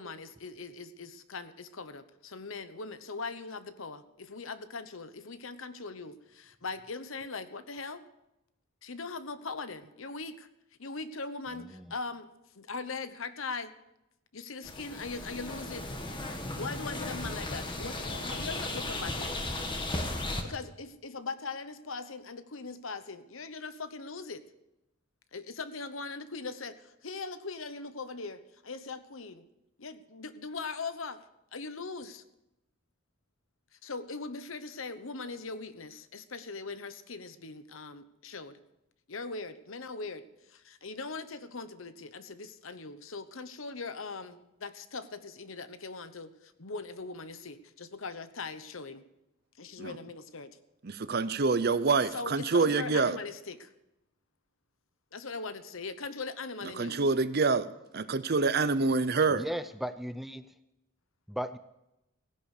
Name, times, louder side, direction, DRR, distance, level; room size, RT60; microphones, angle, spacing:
voice 1, 0.0-8.0 8.8-10.5 10.8-12.3 12.5-13.7 14.3-19.3 20.4-24.4 25.3-29.5 29.8-31.2 31.5-32.2 33.8-38.6 39.1-49.0 49.6-50.6 52.1-53.7 55.1-57.0, left 4 dB, 70° left, 12 dB, 1.0 m, -40 dB
voice 2, 11.5-11.8 59.3-60.4 61.3-61.6, equal, ahead, 11 dB, 0.5 m, -36 dB
sound 1, 14.6-20.4, left 2 dB, 20° left, 1.6 m, -36 dB
voice 3, 50.8-53.2 56.8-59.5, right 4 dB, 50° right, 14 dB, 0.7 m, -27 dB
17.0 x 10.5 x 6.6 m, 0.90 s
head